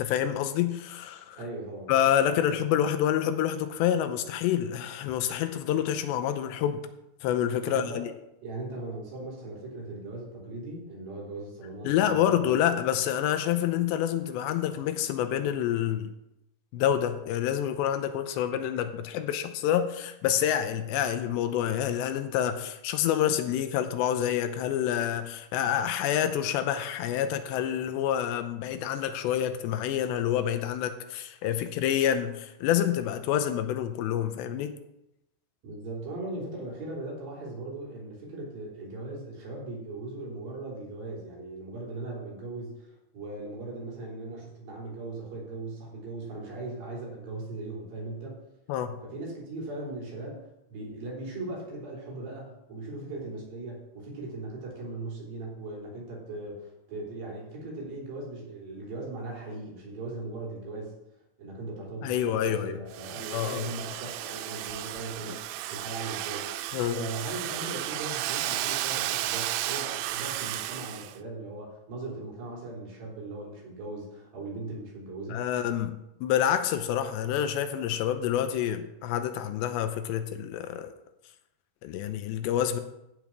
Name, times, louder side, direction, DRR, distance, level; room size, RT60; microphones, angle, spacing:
voice 1, 0.0-1.4 1.9-6.8 7.2-8.1 11.8-16.1 16.7-34.7 48.7-49.0 62.0-62.8 63.3-63.7 66.7-67.1 75.3-76.0 76.2-80.9 81.8-82.8, left 10 dB, 85° left, 9 dB, 2.9 m, -27 dB
voice 2, 1.3-1.9 7.6-8.1 8.4-12.7 35.6-48.4 49.0-61.0 61.4-66.7 66.9-75.4, right 2 dB, 55° right, -3 dB, 5.0 m, -39 dB
Domestic sounds home sounds, 62.9-71.2, right 14 dB, 90° right, 2.9 m, -33 dB
15.5 x 5.5 x 6.1 m, 0.87 s
omnidirectional pair, 5.0 m